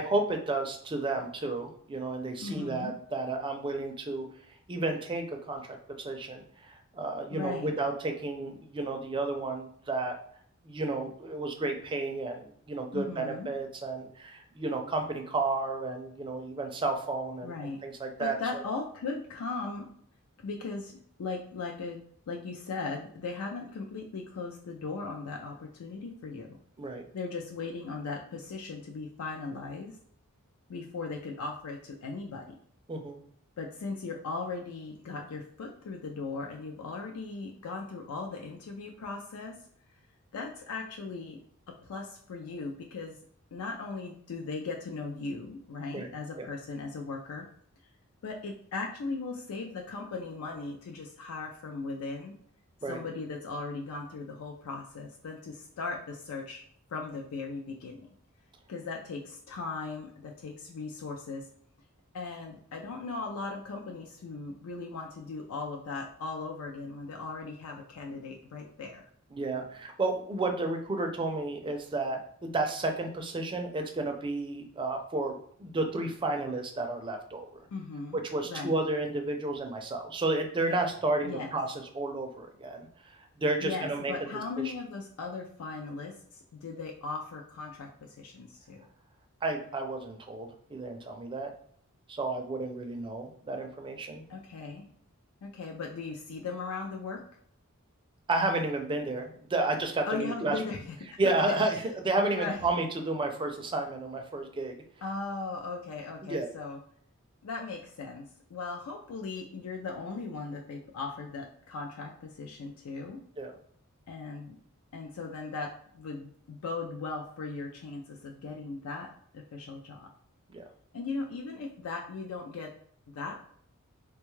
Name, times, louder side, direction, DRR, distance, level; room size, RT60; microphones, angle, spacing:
voice 1, 0.0-4.3 4.7-5.6 6.0-10.1 10.6-18.6 26.8-27.0 32.9-33.2 45.9-46.1 46.4-46.5 52.8-53.0 69.3-75.3 75.6-77.5 78.1-81.7 81.9-82.9 83.4-84.1 84.6-84.7 89.4-91.5 92.1-94.2 98.3-100.6 101.2-104.8 106.2-106.5 113.4-113.5 120.5-120.6, right 2 dB, 25° right, 4 dB, 0.4 m, -32 dB
voice 2, 2.4-2.9 7.3-7.7 12.9-13.5 17.4-17.8 18.2-19.9 20.4-22.0 22.3-26.6 27.1-30.0 30.7-32.5 33.6-39.5 40.3-41.4 41.8-43.2 43.5-47.4 48.2-52.3 52.9-56.6 56.9-58.1 58.7-61.4 62.1-69.0 77.7-78.2 78.4-78.8 81.2-81.5 83.6-87.9 88.2-88.9 94.3-94.8 95.4-97.2 100.1-100.9 101.2-101.3 102.4-102.6 105.0-106.8 107.4-108.3 108.5-113.2 114.1-114.6 114.9-115.7 115.9-119.1 119.3-120.1 120.9-122.7 123.1-123.4, left 4 dB, 80° left, 1 dB, 0.4 m, -38 dB
3.4 x 2.3 x 3.0 m, 0.62 s
head